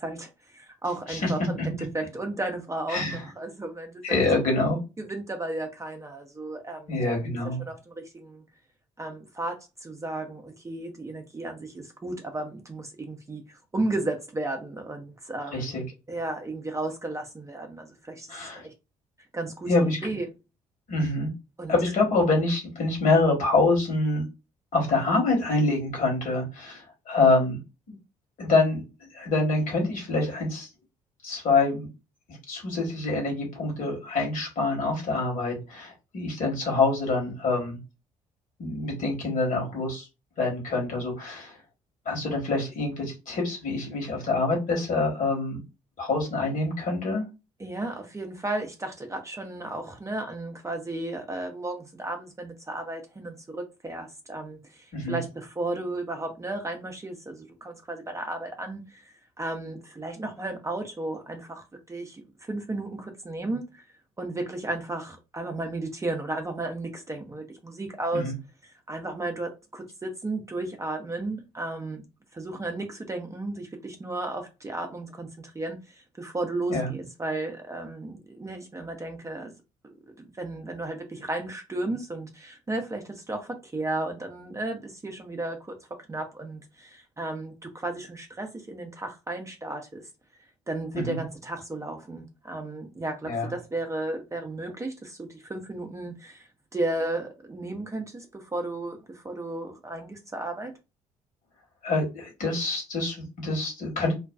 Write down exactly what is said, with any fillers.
Halt auch einfach im Endeffekt und deine Frau auch noch. Also, im Endeffekt Ja, genau. gewinnt dabei ja keiner. Also, ähm, Ja, du bist ja genau. schon auf dem richtigen, ähm, Pfad zu sagen: „Okay, die Energie an sich ist gut, aber die muss irgendwie umgesetzt werden und, ähm, Richtig. ja, irgendwie rausgelassen werden.“ Also, vielleicht ist es echt ganz gute Ja, aber ich g Idee. mhm. Aber Und ich glaube auch, wenn ich wenn ich mehrere Pausen auf der Arbeit einlegen könnte, ähm, dann dann dann könnte ich vielleicht eins, zwei zusätzliche Energiepunkte einsparen auf der Arbeit, die ich dann zu Hause dann, ähm, mit den Kindern auch loswerden könnte. Also, hast du dann vielleicht irgendwelche Tipps, wie ich wie ich auf der Arbeit besser, ähm, Pausen einnehmen könnte? Ja, auf jeden Fall. Ich dachte grad schon auch, ne, an quasi, äh, morgens und abends, wenn du zur Arbeit hin und zurück fährst, ähm, Mhm. vielleicht bevor du überhaupt, ne, reinmarschierst, also, du kommst quasi bei der Arbeit an, ähm, vielleicht noch mal im Auto einfach wirklich fünf Minuten kurz nehmen und wirklich einfach einfach mal meditieren oder einfach mal an nix denken, wirklich Musik aus, Mhm. einfach mal dort kurz sitzen, durchatmen, ähm, versuchen, an nix zu denken, sich wirklich nur auf die Atmung zu konzentrieren, bevor du Ja. losgehst. Weil, ähm, ne, ich mir immer denke, s wenn wenn du halt wirklich reinstürmst und, ne, vielleicht hattest du auch Verkehr und dann, äh, bist hier schon wieder kurz vor knapp und, ähm, du quasi schon stressig in den Tag rein startest, dann wird der Mhm. ganze Tag so laufen. Ähm, ja, glaubst du, Ja. das wäre wäre möglich, dass du die fünf Minuten dir nehmen könntest, bevor du bevor du reingehst zur Arbeit? Äh, das das das kann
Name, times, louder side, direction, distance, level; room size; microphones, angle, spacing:
voice 1, 0.0-3.9 5.0-6.9 7.6-8.4 9.0-15.7 16.1-18.7 19.3-20.3 21.6-21.7 47.6-63.9 64.2-68.3 68.6-72.0 72.3-75.3 75.5-79.5 79.8-85.7 86.1-90.0 90.7-100.7, right 2 dB, 15° right, 0.6 m, -34 dB
voice 2, 2.9-3.2 4.0-4.8 6.9-7.6 15.5-15.8 18.3-18.7 19.7-20.0 20.9-21.3 21.7-24.2 24.7-27.6 28.4-28.8 29.1-30.7 31.2-31.9 32.5-37.8 38.6-40.1 40.4-41.6 42.0-45.6 46.0-47.2 54.9-55.2 68.1-68.3 76.7-76.9 90.9-91.2 93.3-93.5 101.8-104.1, left 3 dB, 50° left, 1.3 m, -26 dB
2.5 x 2.2 x 2.3 m
figure-of-eight pair, 45°, 18 cm